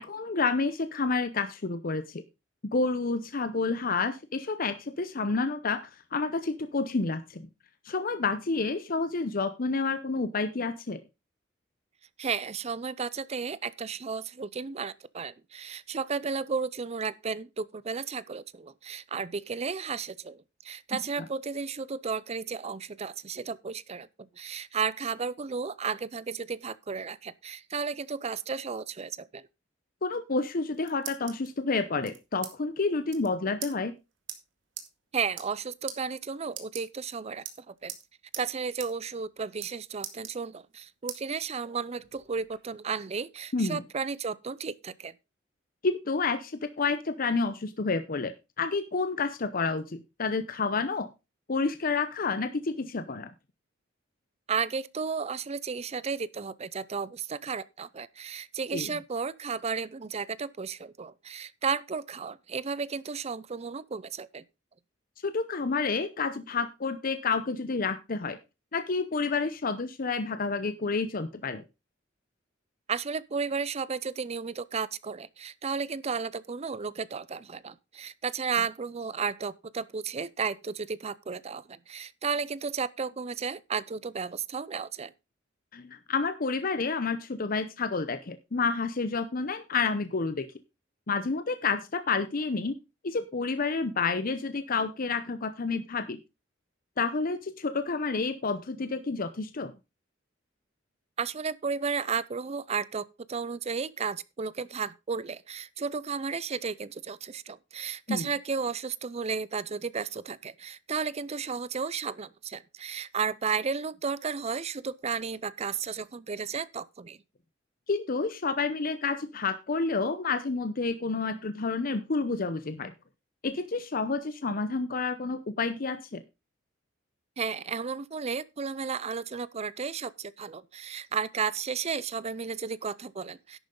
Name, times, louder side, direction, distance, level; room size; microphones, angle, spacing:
voice 1, 0.0-2.2 2.7-7.5 7.8-11.0 20.9-21.0 30.0-33.9 43.5-43.8 45.8-51.1 51.5-53.3 58.7-58.9 65.2-68.4 68.7-71.6 85.7-90.5 91.1-92.7 93.0-96.2 97.0-99.7 108.1-108.3 117.9-122.9 123.4-126.2, left 4 dB, 50° left, 0.7 m, -29 dB
voice 2, 12.2-20.4 20.6-24.1 24.4-29.5 35.1-37.9 38.4-45.1 54.5-64.4 72.9-85.1 101.2-117.2 127.4-133.6, right 5 dB, 35° right, 0.5 m, -33 dB
sound 1, 30.5-31.5 32.0-32.5 32.8-32.9 33.1-33.3 33.6-33.7 34.3-34.4 34.8-34.9 35.3-35.6 35.9-36.0 36.5-37.1 37.5-38.0 38.3-38.5 38.8-38.9 39.2-39.7 40.0-40.7 41.1-41.2 41.7-42.6, right 10 dB, 75° right, 1.9 m, -41 dB
11.0 x 9.0 x 3.8 m
head